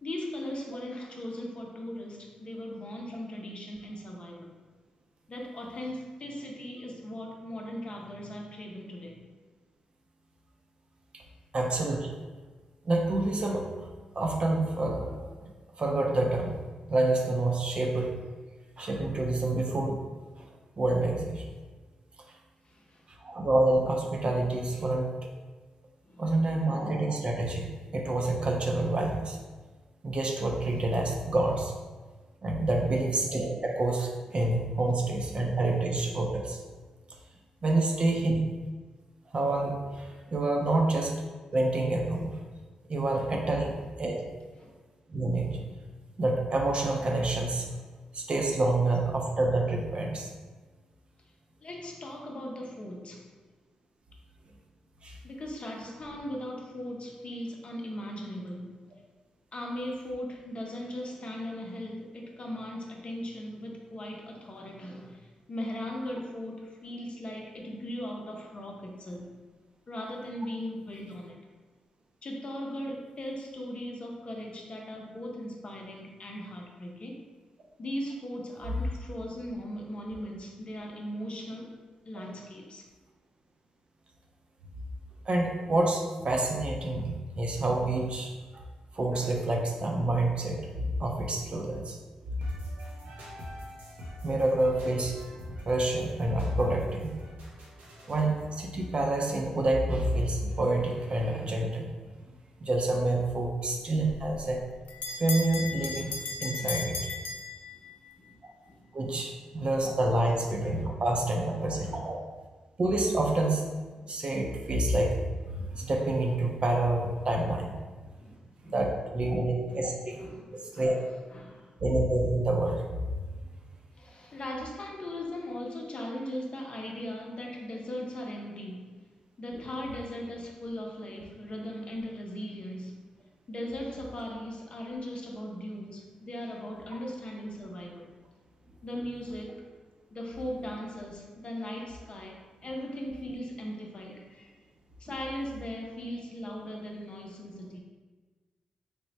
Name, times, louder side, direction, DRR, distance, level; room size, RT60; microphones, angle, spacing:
voice 1, 0.0-4.5 5.3-9.2 22.7-23.0 26.1-26.6 32.7-33.1 40.7-40.8 44.6-44.7 51.6-53.3 55.2-58.8 59.5-69.4 69.9-71.4 72.2-77.2 77.8-81.7 82.0-82.9 107.7-107.8 108.2-108.4 108.7-108.9 109.2-109.4 110.2-110.4 110.7-110.9 111.3-112.1 118.2-119.4 119.7-119.9 120.2-121.7 124.0-128.9 129.4-133.0 133.5-138.1 138.8-139.7 140.1-144.5 145.0-147.8, left 1 dB, 45° left, 0 dB, 0.7 m, -39 dB
voice 2, 11.5-12.1 12.8-13.7 14.1-15.2 15.8-16.5 16.9-18.1 18.8-20.0 20.4-20.5 20.8-21.4 23.2-25.3 26.2-29.4 30.0-31.7 32.4-36.6 37.6-38.4 39.3-41.2 41.5-42.4 42.9-44.2 45.1-45.6 46.2-47.7 48.1-50.3 55.0-55.2 85.3-88.6 89.0-90.6 91.0-92.0 92.5-92.6 94.2-95.2 95.7-97.1 98.1-101.9 102.6-104.6 105.2-106.1 106.4-107.0 108.9-112.2 112.8-113.6 114.0-115.2 115.5-117.8 118.6-120.2 120.5-121.0 121.8-123.2 145.1-145.2, right 2 dB, 45° right, 1 dB, 0.6 m, -28 dB
sound 1, 92.4-100.2, equal, 85° right, 0.8 m, -45 dB
Bell, 104.0-108.1, left 4 dB, 80° left, 0.3 m, -36 dB
3.4 x 2.0 x 4.0 m, 1.4 s
cardioid pair, 65°, 2 cm